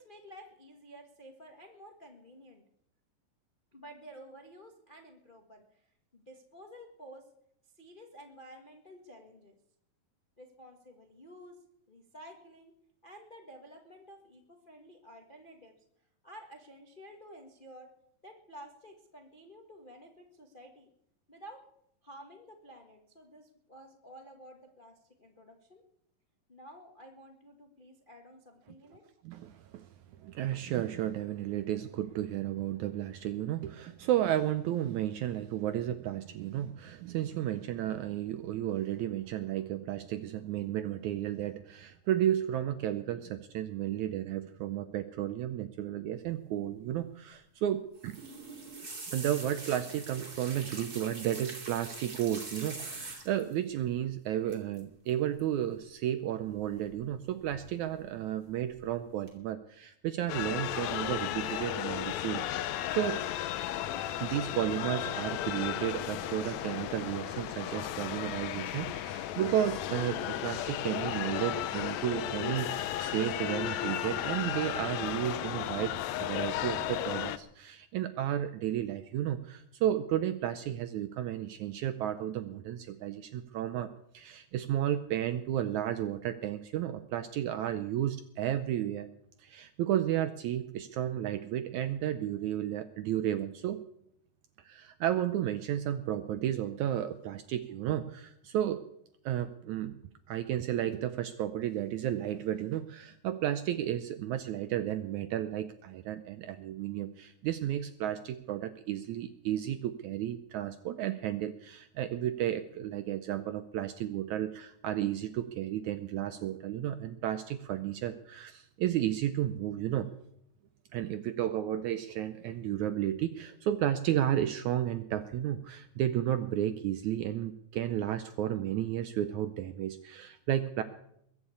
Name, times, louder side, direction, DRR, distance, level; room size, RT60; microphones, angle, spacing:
voice 1, 0.0-2.6 3.7-7.3 7.8-9.6 10.4-11.6 11.9-12.7 13.0-15.7 16.2-17.9 18.2-20.9 21.3-21.7 22.0-25.8 26.5-29.0, equal, 60° left, 2 dB, 0.5 m, -52 dB
voice 2, 29.2-29.9 30.2-48.2 49.1-63.2 64.2-75.9 76.2-83.9 84.1-89.1 89.4-93.8 94.7-98.8 99.3-99.9 100.3-120.1 120.9-130.8, right 11 dB, 80° right, 11 dB, 1.8 m, -33 dB
sound 1, 48.0-53.5 54.5-54.8 55.1-55.4 56.6-57.1 57.5-58.0 58.5-58.9 59.3-59.4, right 3 dB, 30° right, 2.8 m, -44 dB
sound 2, 60.3-77.4, left 12 dB, 80° left, 1.6 m, -34 dB
22.0 x 7.3 x 8.3 m, 0.76 s
omnidirectional pair, 4.0 m